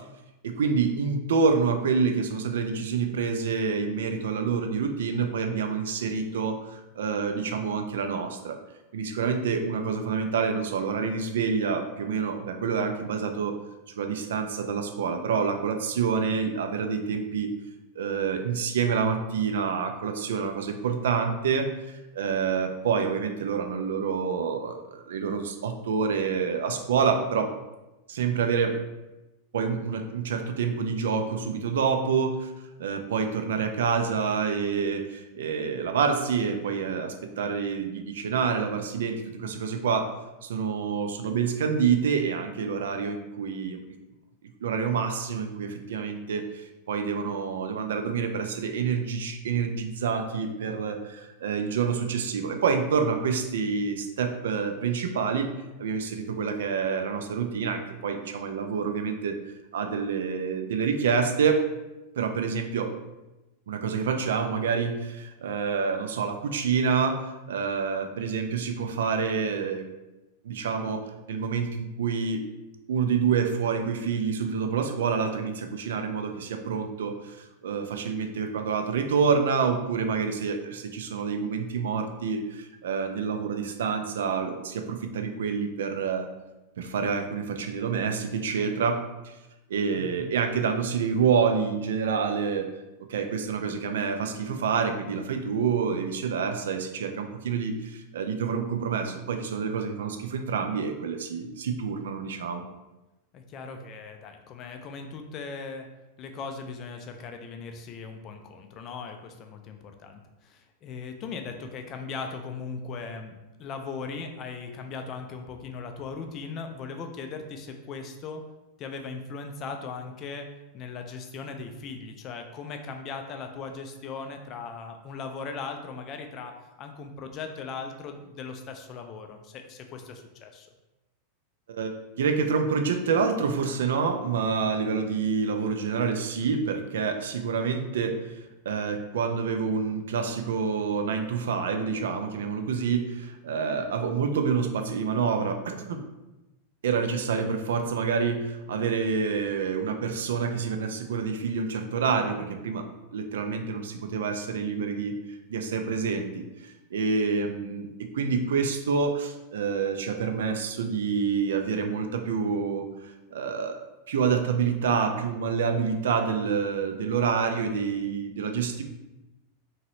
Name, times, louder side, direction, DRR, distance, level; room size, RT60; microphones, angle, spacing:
voice 1, 0.4-8.6 8.9-13.6 14.0-17.5 18.0-27.5 28.1-28.8 29.5-32.5 32.8-40.1 40.4-43.8 44.6-55.5 55.8-59.4 59.7-61.6 62.2-62.9 63.7-69.9 70.4-72.4 72.9-86.3 86.8-89.3 89.7-92.7 93.1-102.6 131.7-138.2 138.7-146.0 146.8-155.2 155.5-162.9 163.3-168.8, right 6 dB, 60° right, 6 dB, 0.3 m, -27 dB
voice 2, 90.0-90.3 103.3-105.9 106.2-113.3 113.6-118.4 118.8-130.7, left 4 dB, 35° left, 5 dB, 0.4 m, -38 dB
2.9 x 2.7 x 3.0 m, 1.0 s
figure-of-eight pair, 90°, 0 cm